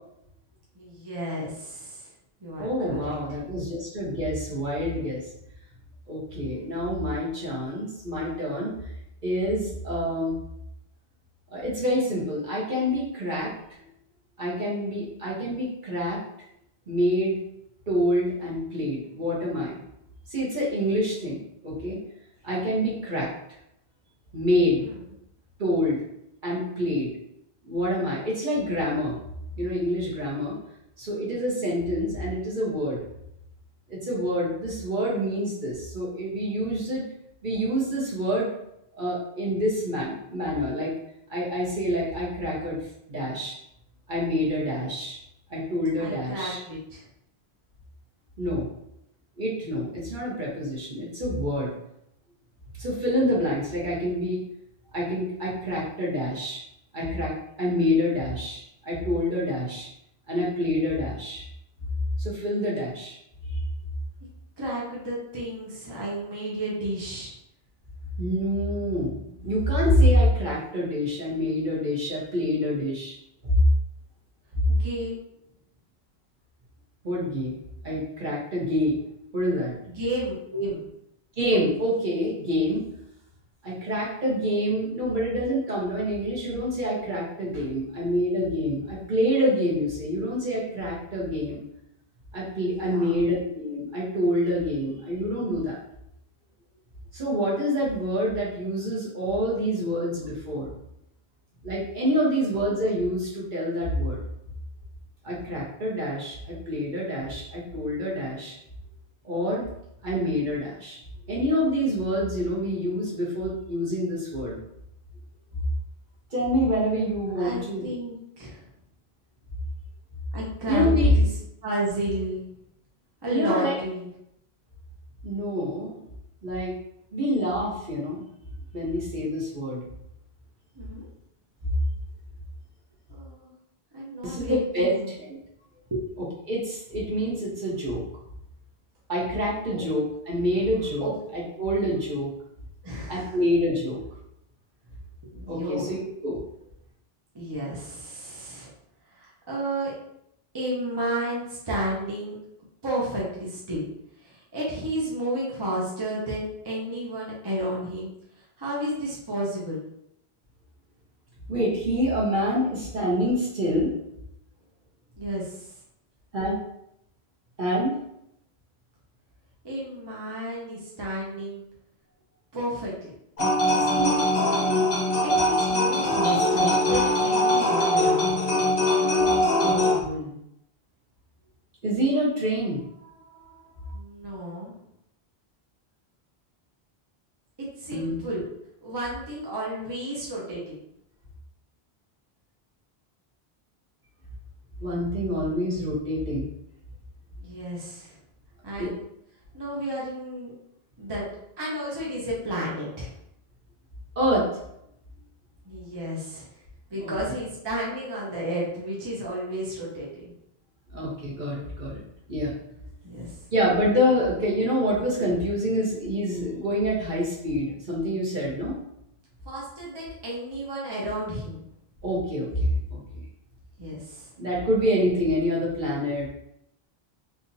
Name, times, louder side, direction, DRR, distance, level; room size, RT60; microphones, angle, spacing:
voice 1, 0.8-2.1 2.4-3.1 24.8-24.9 46.0-47.0 64.6-67.3 74.7-75.2 79.9-80.9 92.8-93.2 117.4-118.6 120.3-120.9 121.2-121.3 121.6-122.5 123.2-124.1 130.8-131.1 133.1-133.5 133.9-135.1 135.9-136.0 139.7-139.8 141.0-141.1 142.8-143.3 145.3-145.9 147.3-148.7 149.2-149.9 150.5-152.3 152.8-153.9 154.2-158.1 158.6-159.8 165.2-165.7 169.6-171.6 172.5-173.1 173.8-174.2 175.2-178.4 178.9-180.3 183.9-184.7 187.6-188.4 188.8-190.8 197.4-198.2 198.6-199.0 199.5-200.5 201.0-201.2 201.6-203.1 205.6-206.5 206.9-210.3 213.0-213.4 219.5-221.6 223.8-224.3, right 1 dB, 25° right, -5 dB, 0.7 m, -32 dB
voice 2, 2.6-5.2 6.1-8.7 9.2-10.3 11.5-13.8 14.4-16.2 16.9-17.4 17.9-19.8 20.3-22.0 22.4-23.3 24.3-24.8 25.6-26.0 26.4-27.1 27.6-29.2 29.6-30.5 31.0-33.0 33.9-37.0 37.4-38.5 38.9-40.9 41.3-42.8 43.1-43.5 44.1-45.2 45.5-46.6 48.4-48.7 49.4-51.7 52.8-54.4 54.9-56.6 56.9-59.9 60.3-61.4 62.2-63.2 63.5-63.6 68.2-73.1 73.4-73.5 74.5-74.6 77.0-77.6 77.8-79.0 79.3-79.7 81.4-82.9 83.6-91.6 92.3-95.8 97.1-100.7 101.6-104.2 105.2-108.5 109.2-109.7 110.0-111.0 111.3-114.6 116.3-117.9 120.7-121.1 123.3-123.8 125.2-126.0 126.4-126.7 127.1-128.3 128.7-129.9 134.2-134.9 135.3-135.4 136.5-138.0 139.1-142.3 143.1-144.0 145.5-146.4 161.5-163.9 166.3-166.6 167.6-168.0 181.8-183.4 183.8-183.9 187.9-188.2 194.8-196.5 198.8-198.9 204.2-204.5 207.0-207.1 210.9-212.0 212.3-212.5 213.5-218.8 222.0-223.0 224.4-226.3, equal, 50° right, -5 dB, 1.2 m, -26 dB
sound 1, 173.4-180.0, left 1 dB, 65° left, 1.1 m, -22 dB
3.6 x 2.7 x 2.6 m, 0.77 s
omnidirectional pair, 1.1 m